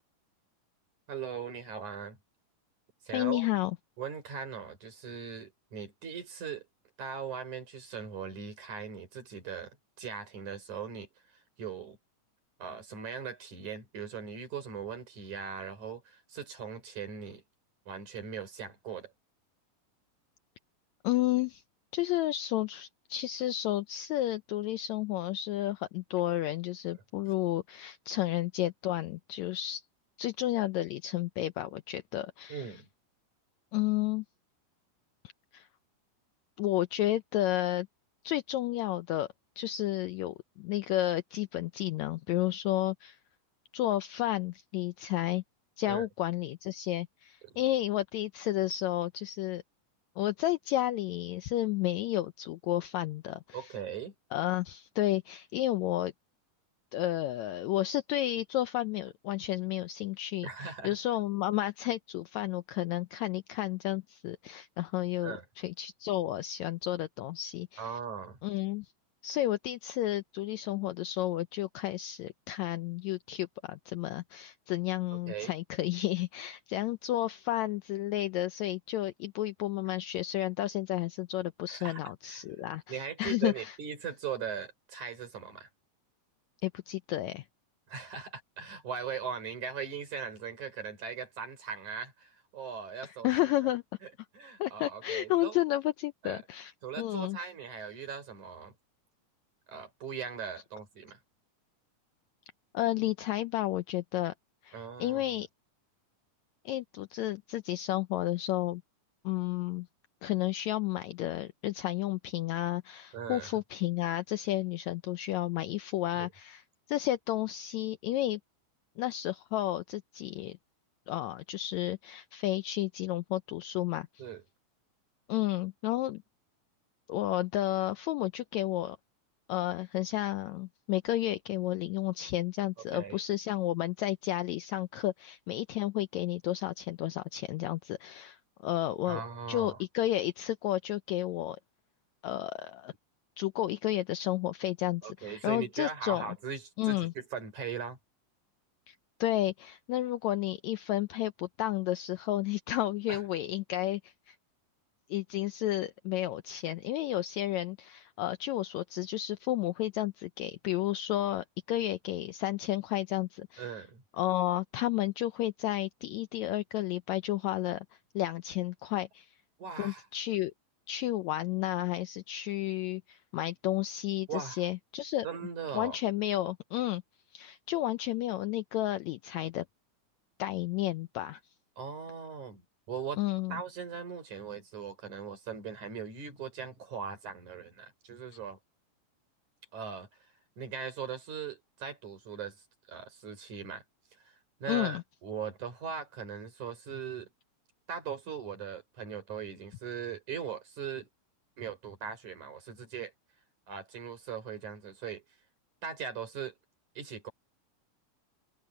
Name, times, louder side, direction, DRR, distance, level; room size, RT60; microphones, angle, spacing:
voice 1, 1.1-2.2 3.0-3.5 4.0-6.7 7.0-11.1 11.6-12.0 12.6-17.4 17.9-19.1 32.5-32.9 45.9-46.1 47.4-47.6 53.5-54.1 60.4-61.0 65.2-65.4 67.8-68.4 75.3-75.5 81.7-82.4 82.9-85.7 87.9-93.3 94.0-95.6 96.2-96.4 96.8-98.7 99.7-101.2 104.7-105.4 113.1-113.5 116.2-116.3 124.2-124.4 132.9-133.2 139.0-139.8 145.0-148.0 153.1-153.2 163.6-164.0 169.6-170.1 174.3-174.7 175.2-176.0 181.8-182.6 182.9-183.2 183.5-188.6 189.7-190.1 190.6-193.8 194.2-194.4 194.6-197.3 197.9-201.1 201.6-203.1 203.7-205.2 205.8-206.5 207.0-207.3, right 7 dB, 65° right, 6.1 m, -39 dB
voice 2, 3.1-3.7 21.0-21.6 21.9-29.8 30.2-32.7 33.7-34.2 35.5-35.7 36.6-37.9 38.2-39.3 39.6-43.2 43.7-45.4 45.8-49.6 50.2-53.7 54.3-56.1 56.9-68.0 68.4-68.9 69.2-83.7 86.6-87.4 93.0-93.8 94.6-97.4 102.7-104.3 104.6-105.5 106.6-108.8 109.2-109.9 110.2-118.4 119.0-120.6 121.1-124.1 125.3-126.2 127.1-129.0 129.5-139.2 139.5-141.6 142.2-142.9 143.4-146.2 146.8-147.1 148.9-149.0 149.2-154.3 155.1-163.7 164.2-167.8 168.1-169.3 169.8-170.5 170.9-175.3 175.7-177.0 177.3-179.6 180.4-181.4 183.2-183.6 194.7-195.0, left 15 dB, 80° left, 1.7 m, -32 dB
open air
omnidirectional pair, 3.7 m